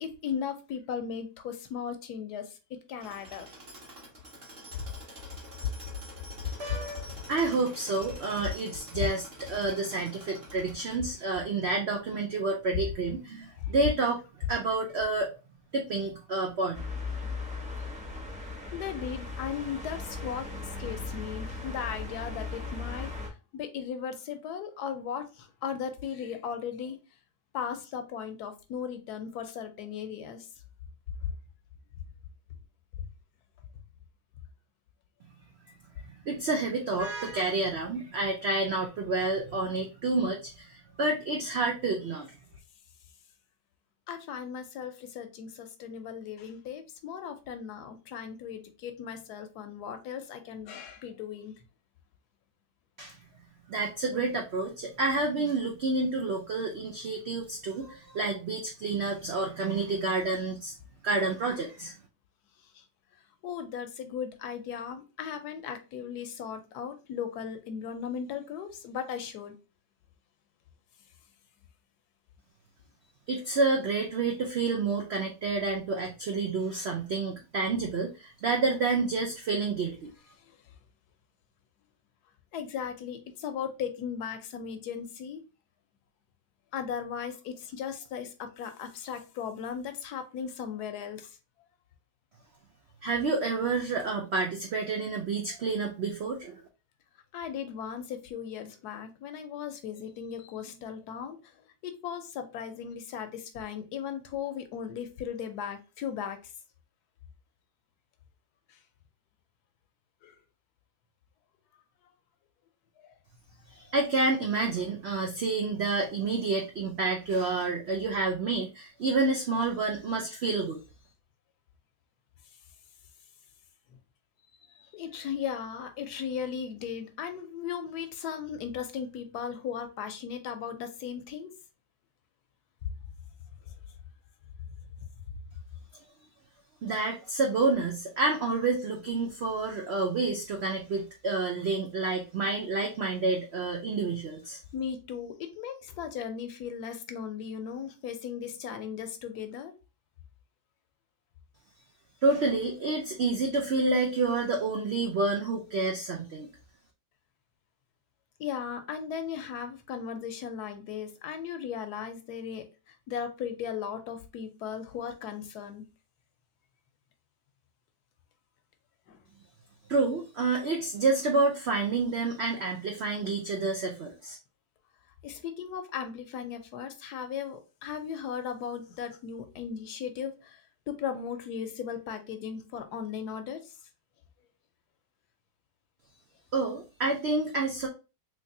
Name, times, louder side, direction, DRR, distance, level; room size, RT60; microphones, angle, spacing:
voice 1, 0.0-3.5 6.4-7.1 13.6-13.7 18.7-27.0 27.5-30.5 31.2-31.3 44.1-51.5 62.7-62.9 63.4-69.6 80.4-80.5 82.5-85.4 86.7-91.4 97.3-101.4 101.8-106.5 108.7-108.8 110.2-110.4 113.0-113.1 124.7-131.5 144.7-149.7 158.4-165.8 169.1-169.2 175.2-183.7, left 8 dB, 75° left, 7 dB, 1.1 m, -37 dB
Tools, 3.0-11.3, equal, 35° right, 1.2 m, -48 dB
voice 2, 6.6-14.2 14.5-15.3 15.7-16.8 36.2-42.3 53.0-53.2 53.7-60.7 61.0-61.9 73.3-80.1 93.0-96.6 113.7-120.8 136.8-144.6 152.2-156.5 169.9-174.4 186.5-187.9, right 3 dB, 85° right, 2 dB, 0.5 m, -29 dB
sound 1, 16.7-23.3, left 3 dB, 5° right, 0.5 m, -37 dB
3.2 x 3.2 x 2.6 m, 0.30 s
omnidirectional pair, 1.8 m